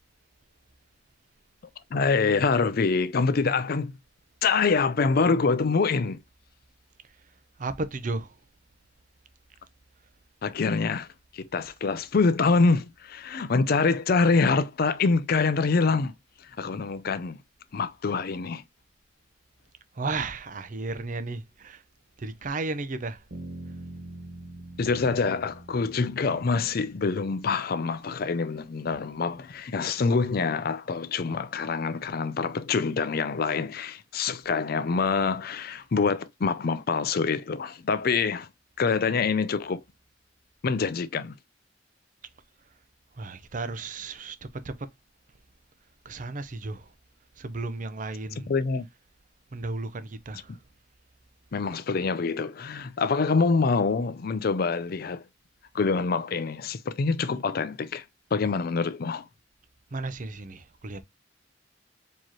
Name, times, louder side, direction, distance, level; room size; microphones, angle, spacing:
voice 1, 1.9-3.9 4.4-6.2 10.4-11.1 11.3-16.1 16.4-17.4 17.7-18.6 24.8-38.5 38.8-39.8 40.6-41.3 48.5-48.9 51.5-55.2 55.7-58.0 58.3-59.3, left 4 dB, 55° left, 0.4 m, -25 dB
voice 2, 7.0-8.4 19.9-21.8 22.2-23.3 23.7-23.8 42.6-42.8 43.1-44.9 46.0-46.9 47.3-48.5 49.5-50.6 59.9-61.0, right 3 dB, 45° right, 0.6 m, -34 dB
sound 1, 23.3-27.3, right 2 dB, 70° right, 1.4 m, -44 dB
4.7 x 3.0 x 2.8 m
head